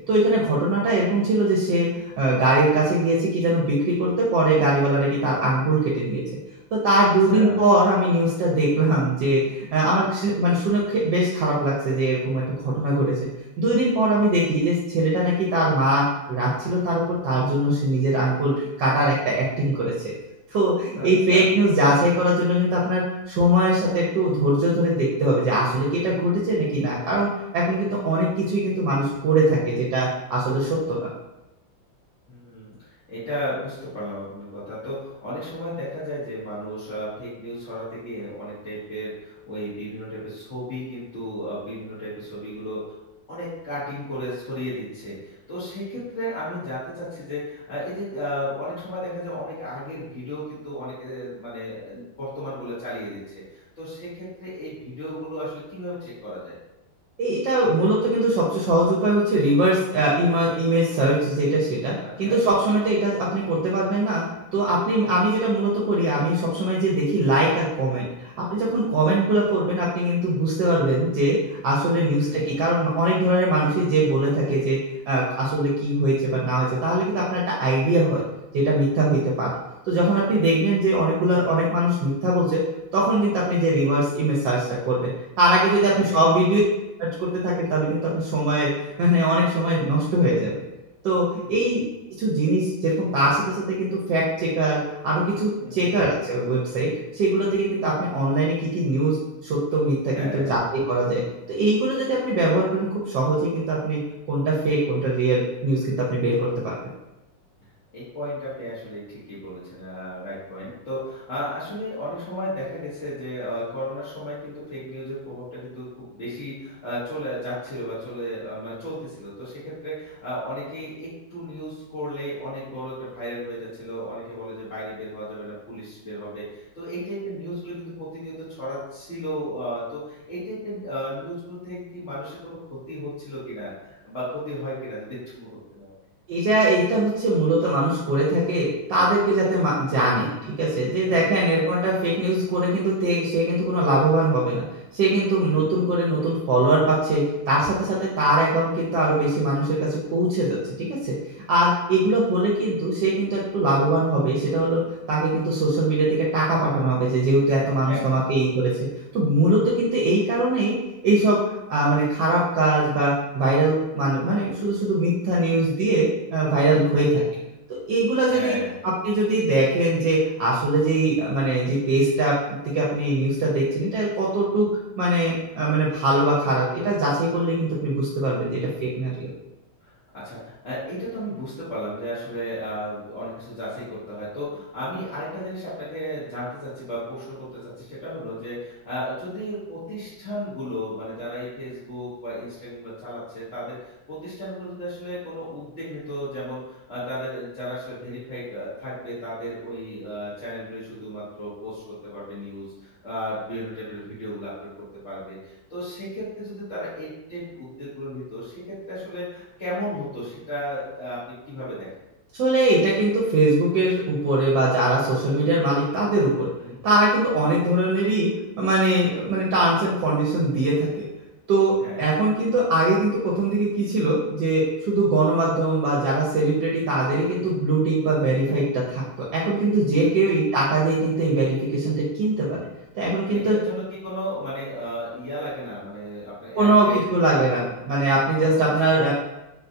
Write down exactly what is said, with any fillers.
তো এখানে ঘটনাটা এরকম ছিল যে সে আ গাড়ির কাছে গিয়েছে কি যেন বিক্রি করতে, পরে গাড়িওয়ালা নাকি তার আঙ্গুল কেটে দিয়েছে। তো তার দুই দিন আচ্ছা। পর আমি নিউজটা দেখলাম যে আ আমার সে মানে শুনে খে বেশ খারাপ লাগছে যে এরকম একটা ঘটনা ঘটেছে। দুই দিন পর আমি দেখি যে ছেলেটা নাকি তার মা রাগছিল তার উপর, তার জন্য সে নিজের আঙ্গুল কাটার একটা অ্যাক্টিং করেছে। তো এই আচ্ছা। ফেক নিউজ যাচাই করার জন্য কিন্তু আপনার সময়ের সাথে একটু ধৈর্য ধরে দেখতে হবে যে আসলে কি এটা ঘটেছে নাকি না। কারণ এখন কিন্তু অনেক কিছুই কিন্তু মানুষ করে থাকে যেটা আসলে সত্য না। হুম, এটা বুঝতে পারলাম আপনার কথা। তো অনেক সময় দেখা যায় যে মানুষ আ ফেক নিউজ ছড়াতে গিয়ে অনেক টাইপের ওই বিভিন্ন টাইপের ছবি কিন্তু আ বিভিন্ন টাইপের ছবিগুলো অনেক কাটিং করে ছড়িয়ে দিচ্ছে। তো সেক্ষেত্রে আমি জানতে চাচ্ছি যে আ এই যে আ অনেক সময় দেখা যায় অনেক আগের ভিডিও কিন্তু অনেকে মানে আহ, বর্তমান বলে চালিয়ে দিচ্ছে। তো সেক্ষেত্রে এই ভিডিওগুলো আসলে কিভাবে চেক করা যায়? এ এটা মূলত কিন্তু সবচেয়ে সহজ উপায় হচ্ছে reverse আ ইমা ইমেজ সার্চ যেটা সেটা। আচ্ছা। কিন্তু সবসময় তো এটা আপনি করতে পারবেন না। তো আপনি আমি যেটা মূলত করি, আমি সবসময় যে দেখি লাইক আর কমেন্ট। আপনি যখন কমেন্ট গুলা পড়বেন আপনি কিন্তু বুঝতে পারবেন যে আসলে নিউজটা কি। কারণ অনেক ধরনের মানুষই যে বলে থাকে যে আ আসলে কি হয়েছে বা না হয়েছে, তাহলে কিন্তু আপনার একটা আইডিয়া হয় যে এটা মিথ্যা হইতে পারে। তো যখন আপনি দেখবেন যে অনেকগুলা অনেক মানুষ মিথ্যা বলছে, তখন কিন্তু আপনি যে রিভার্স ইমেজ সার্চটা করবেন। তার আগে যদি আপনি সব ভিডিও সার্চ করতে থাকেন তাহলে কিন্তু আপনার সময়ের মানে অনেক সময় নষ্ট হয়ে যাবে। তো এই কিছু জিনিস যেরকম তার সাথে, সাথে কিন্তু ফ্যাক্ট চেকার আরো কিছু হুম, হুম। চেকার আছে ওয়েবসাইট। সেগুলো থেকে কিন্তু আপনি অনলাইনে কি, কি নিউজ সত্য মিথ্যা কিন্তু হ্যাঁ। যাচাই করা যায়। তো এইগুলো যদি আপনি ব্যবহার করেন খুব সহজেই কিন্তু আপনি কোনটা ফেক কোনটা রিয়াল নিউজ কিন্তু আপনি বের করতে পারবেন। এই পয়েন্ট আপনি আসলে ঠিকই বলেছেন। আ রাইট পয়েন্ট। তো আ আসলে অনেক সময় দেখা গেছে যে আ করোনার সময় কিন্তু ফেক নিউজ এর প্রভাবটা কিন্তু খুব বেশি আ চলে যাচ্ছিল বা চলে আ মানে চলতেছিল। তো সেক্ষেত্রে আ অনেকেই একটু নিউজ করলেই অনেক বড় একটা ভাইরাল হয়ে যাচ্ছিল। অনেকে বলে যে বাইরে বের হওয়া যাবে না, পুলিশ বের হবে। তো এই টাইপের নিউজগুলো কিন্তু প্রতিনিয়ত ছড়াচ্ছিল। আ তো এই টাইপের আ নিউজগুলো থেকে কি মানুষের কোনো ক্ষতি হচ্ছিল কিনা বা ক্ষতি হয় কিনা যদি একটু বলতেন আমাকে? এটা এইটা হচ্ছে মূলত মানুষ করে থাকে তাদেরকে যাতে মা জানে। ঠিক আছে? যে দেখেন এরকম একটা ফেক নিউজ করে কিন্তু তে সে কিন্তু কোন লাভবান হবে না। সে কিন্তু নতুন করে নতুন ফলোয়ার পাচ্ছে। তার সাথে, সাথে তার অ্যাকাউন্ট কিন্তু আরো বেশি মানুষের কাছে পৌঁছে যাচ্ছে। ঠিক আছে? আর এগুলো হলে কিন্তু সে কিন্তু একটু লাভবান হবে। সেটা হলো তাকে কিন্তু সোশ্যাল মিডিয়া থেকে টাকা পাঠানো হবে যে যেহেতু এত মানুষ হ্যাঁ। তোমাকে এই করেছে। তো মূলত কিন্তু এই কারণেই এইসব আ মানে খারাপ কাজ বা ভাইরাল মানে মানে শুধু, শুধু মিথ্যা নিউজ দিয়ে আ ভাইরাল হয়ে থাকে। তো এগুলা যদি হ্যাঁ। আপনি যদি দেখেন যে আসলে যেই আ মানে যে পেজটা থেকে আপনি নিউজটা দেখছেন এটা কতটুক মানে আ মানে ভালো বা খারাপ এটা যাচাই করলেই কিন্তু আপনি বুঝতে পারবেন যে এটা ফেক না রিয়াল। আচ্ছা, আ এটা তো আমি বুঝতে পারলাম যে আসলে আ অনেক কিছু যাচাই করতে হয়। তো আমি আরেকটা জিনিস আপনাকে জানতে চাচ্ছি বা প্রশ্ন করতে চাচ্ছি সেটা হলো যে আ যদি প্রতিষ্ঠানগুলো মানে যারা এই Facebook বা Instagram গুলো চালাচ্ছে তাদের প্রতিষ্ঠানগুলো যদি আসলে কোনো উদ্যোগ নিত যেমন আ তাদের যারা আসলে ভেরিফাইড আ থাকবে তাদের ওই আ চ্যানেলগুলো শুধুমাত্র পোস্ট করতে পারবে নিউজ আর বিভিন্ন টাইপের ভিডিওগুলো আপলোড করতে পারবে। তো সেক্ষেত্রে যদি তারা এই টাইপের উদ্যোগগুলো নিত সেক্ষেত্রে আসলে কেমন হতো সেটা আ আপনি কিভাবে দেখেন? আসলে এটা কিন্তু Facebook এর উপরে বা যারা সোশ্যাল মিডিয়ার মালিক তাদের উপরে। হুম, তারা কিন্তু অনেক ধরনেরই মানে, মানে টার্মস অ্যান্ড কন্ডিশন দিয়ে থাকে। তো হ্যাঁ, এখন কিন্তু আগে কিন্তু প্রথম দিকে কি ছিল যে শুধু গণমাধ্যম বা যারা সেলিব্রিটি তাদেরই কিন্তু ব্লু টিক বা ভেরিফাইড টা থাকতো। এখন কিন্তু যে কেউই টাকা দিয়ে কিন্তু এই ভেরিফিকেশন টা কিনতে পারে। তো এখন কিন্তু এটার জন্য কি কোনো মানে আ ইয়া লাগে না? মানে আপনার কোন অ্যাড কিছু লাগে না। মানে আপনি জাস্ট আপনার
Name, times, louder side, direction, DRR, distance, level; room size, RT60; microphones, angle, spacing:
voice 1, 0.1-6.2 6.7-13.2 13.6-20.1 20.5-31.0 57.2-64.2 64.5-74.8 75.1-78.2 78.5-79.5 79.8-82.6 82.9-85.1 85.4-86.6 87.0-90.5 91.0-91.8 92.1-101.2 101.5-104.0 104.3-106.7 136.3-140.3 140.6-144.6 144.9-151.2 151.5-154.8 155.1-158.8 159.1-160.8 161.0-161.4 161.7-167.2 167.7-168.6 168.8-174.7 175.0-179.3 212.3-216.5 216.8-218.3 218.6-221.1 221.5-228.6 228.9-229.0 229.3-232.6 232.9-233.6 236.5-239.1, right 1 dB, 75° right, -5 dB, 1.3 m, -21 dB
voice 2, 7.0-7.7 20.9-21.4 32.3-43.0 43.3-53.2 53.5-56.6 62.0-62.4 72.3-72.5 81.3-81.6 85.9-86.2 91.4-91.6 95.6-95.9 100.1-100.5 107.9-132.6 132.9-135.9 141.1-141.4 145.5-145.7 151.9-152.0 157.9-158.3 166.7-166.9 168.3-168.7 179.8-204.5 205.0-211.9 216.6-216.8 221.8-222.0 230.0-230.2 233.3-237.0 237.3-237.6 238.3-238.9, equal, 45° left, -13 dB, 1.2 m, -34 dB
3.8 x 2.3 x 2.6 m, 0.96 s
omnidirectional pair, 2.0 m